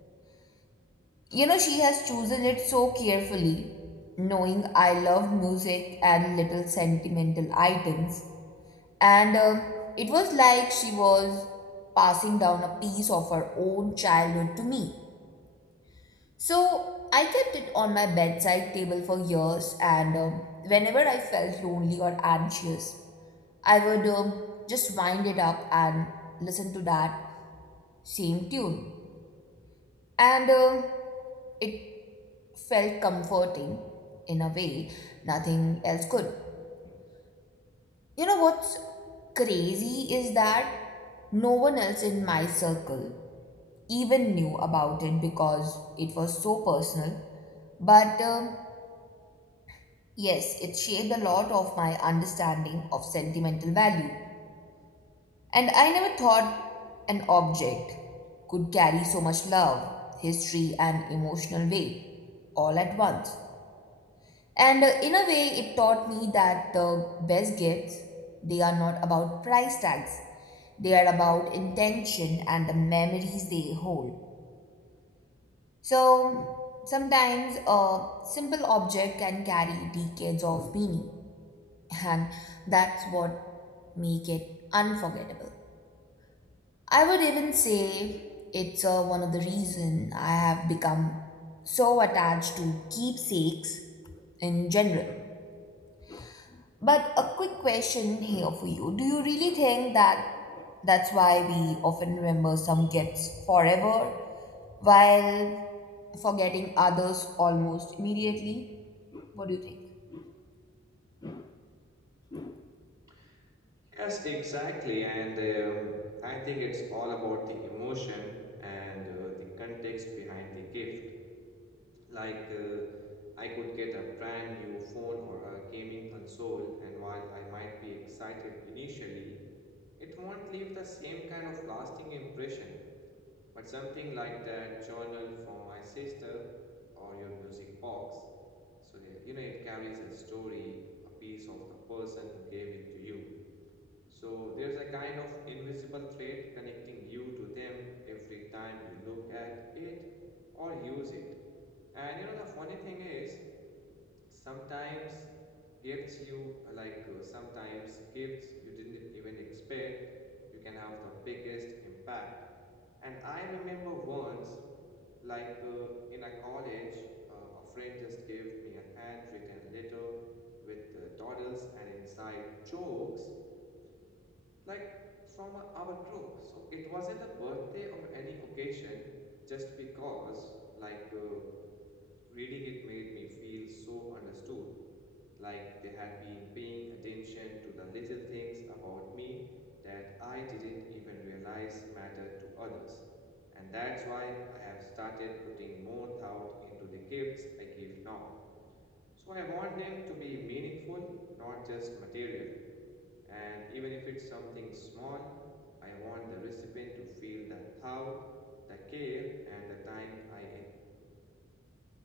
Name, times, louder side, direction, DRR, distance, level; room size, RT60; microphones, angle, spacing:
voice 1, 1.3-3.7 4.2-8.2 9.0-11.4 12.0-14.9 16.4-16.9 17.1-22.9 23.6-26.1 26.4-27.2 28.1-28.9 30.2-30.9 31.6-31.8 32.7-33.8 34.3-36.3 38.2-38.8 39.4-40.7 41.3-43.2 43.9-47.2 47.8-48.6 49.7-49.8 50.2-54.1 55.5-56.6 57.1-57.8 58.5-59.9 60.2-62.0 62.6-63.4 64.6-68.0 68.4-70.1 70.8-74.1 75.8-76.5 76.9-81.1 81.9-83.4 84.0-84.5 84.7-85.5 86.9-88.2 88.5-91.2 91.7-93.8 94.4-95.2 96.1-96.4 96.8-100.3 100.6-104.1 104.8-105.6 106.2-108.6 109.1-109.7 110.1-110.2 111.2-111.4 112.3-112.5, left 3 dB, 20° left, 7 dB, 0.3 m, -26 dB
voice 2, 113.1-113.4 113.9-121.0 122.1-122.9 123.4-129.4 130.0-132.8 133.5-136.5 137.0-138.2 138.9-140.8 141.2-143.3 144.1-149.9 150.5-151.3 151.9-153.4 154.3-155.2 155.8-160.0 160.5-162.4 163.0-164.6 165.2-170.2 170.6-173.3 174.7-174.8 175.3-179.1 179.5-181.4 182.3-184.7 185.4-189.4 189.8-193.0 193.5-198.3 199.3-202.5 203.3-205.3 205.8-208.2 208.7-210.6, left 1 dB, 20° right, -1 dB, 2.4 m, -42 dB
14.5 x 9.7 x 6.3 m, 2.5 s
head